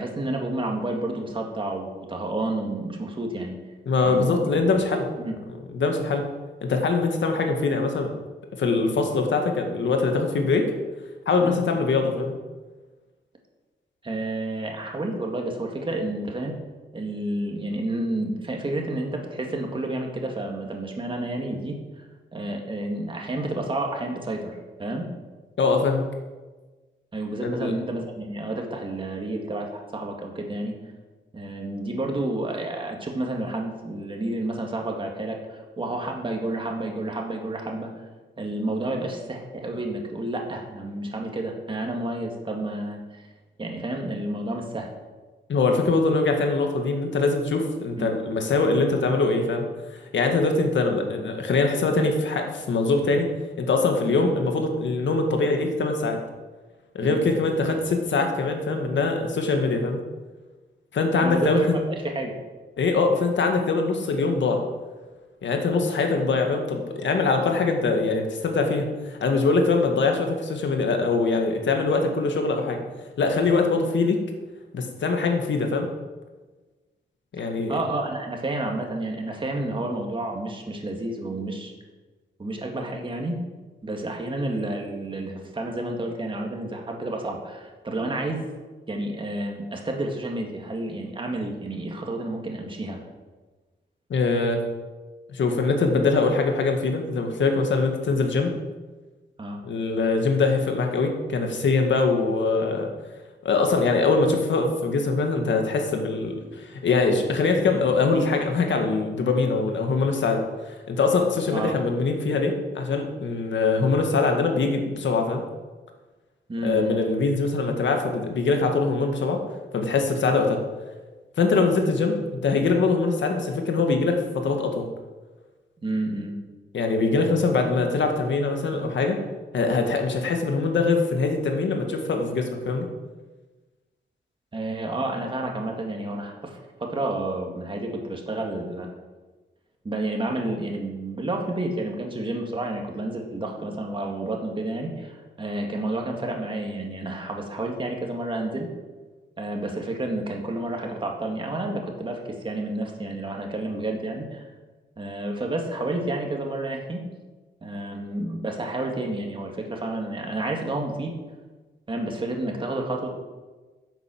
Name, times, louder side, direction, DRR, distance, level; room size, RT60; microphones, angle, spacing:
voice 1, 0.0-3.5 4.0-4.5 5.2-5.3 11.4-11.6 14.0-16.6 16.9-25.1 27.1-30.7 31.3-37.9 38.4-43.2 43.6-44.9 48.0-48.2 54.1-54.3 57.0-57.3 61.2-61.6 62.0-62.3 77.4-81.7 82.4-83.4 83.8-88.5 88.9-93.0 98.1-98.2 99.4-99.6 102.2-102.3 111.5-111.8 116.5-117.0 125.8-126.4 134.5-138.9 139.8-148.7 149.4-154.5 155.0-157.0 157.6-161.1 161.9-163.1, right 2 dB, 25° right, 2 dB, 2.0 m, -30 dB
voice 2, 3.9-5.1 5.7-6.2 6.6-8.1 8.6-10.7 11.3-12.4 25.6-26.0 27.4-27.7 45.5-49.6 50.1-53.3 53.6-56.2 56.9-60.0 60.9-61.8 62.8-64.6 65.4-72.8 73.2-74.2 74.7-75.9 77.3-77.8 94.1-94.6 95.3-98.5 99.6-102.9 103.4-115.4 116.6-119.4 119.7-120.6 121.4-124.8 126.7-129.2 129.5-132.9, left 3 dB, 85° left, 4 dB, 2.0 m, -23 dB
10.5 x 8.0 x 7.7 m, 1.3 s
wide cardioid pair, 155°, 19 cm